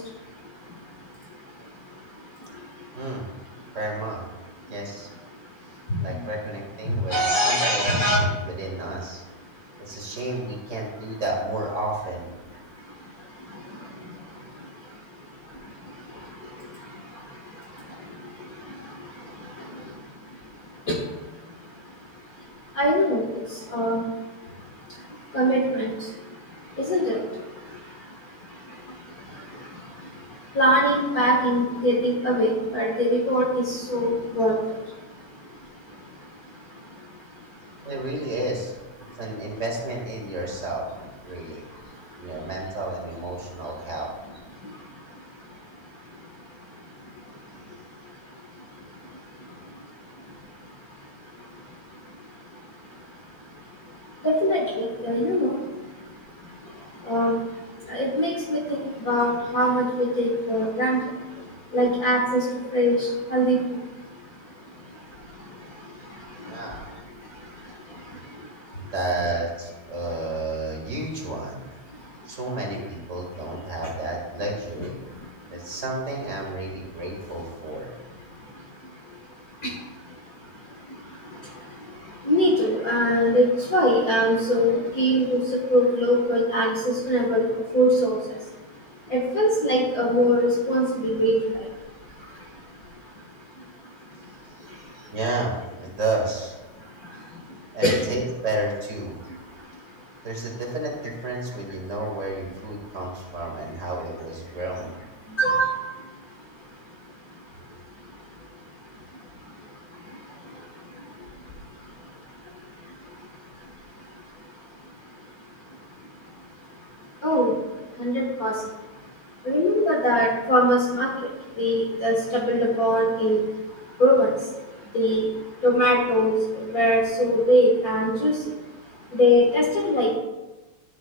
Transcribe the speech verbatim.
Mm, Karma, yes, like reconnecting with something within us. It's a shame we can't do that more often. I know it's a commitment, isn't it? Planning, packing, getting away, but the reward is so worth it. It really is. It's an investment in yourself, really, your mental and emotional health. Definitely, uh, you know, um, it makes me think about how much we take for granted, like access to fresh, healthy food. Yeah, that's a huge one. So many people don't have that luxury. It's something I'm really grateful for. Me too, and that's why I'm so keen to support local and sustainable food sources. It feels like a more responsible way to live. Yeah, it does. And it tastes better too. There's a definite difference when you know where your food comes from and how it was grown. Oh, one hundred percent. Remember that farmers market we uh, stumbled upon in Provence? The tomatoes were so big and juicy. They tasted like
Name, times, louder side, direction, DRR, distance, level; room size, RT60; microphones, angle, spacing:
voice 1, 2.9-3.2 3.7-4.2 4.7-5.1 6.0-9.2 9.8-12.3 37.8-38.7 39.2-40.9 41.2-41.6 42.2-44.1 66.5-66.7 68.9-71.6 72.2-75.0 75.5-77.9 95.1-96.5 97.7-99.2 100.2-104.9, right 2 dB, 30° right, -1 dB, 1.6 m, -31 dB
voice 2, 7.1-8.2 20.9-21.0 22.8-23.2 23.7-24.0 25.3-25.9 26.8-27.2 30.5-34.6 54.2-54.6 55.0-55.6 57.1-57.4 57.9-61.0 61.7-62.4 62.7-63.6 82.2-83.4 83.7-85.4 85.7-86.7 87.0-87.4 87.7-88.2 89.1-91.5 97.8-98.0 105.4-105.8 117.2-117.5 118.0-118.5 119.4-121.1 121.6-123.4 124.0-124.3 124.9-125.3 125.6-128.3 129.1-130.1, equal, 50° left, -3 dB, 1.1 m, -21 dB
13.5 x 7.6 x 2.2 m, 1.1 s
omnidirectional pair, 3.3 m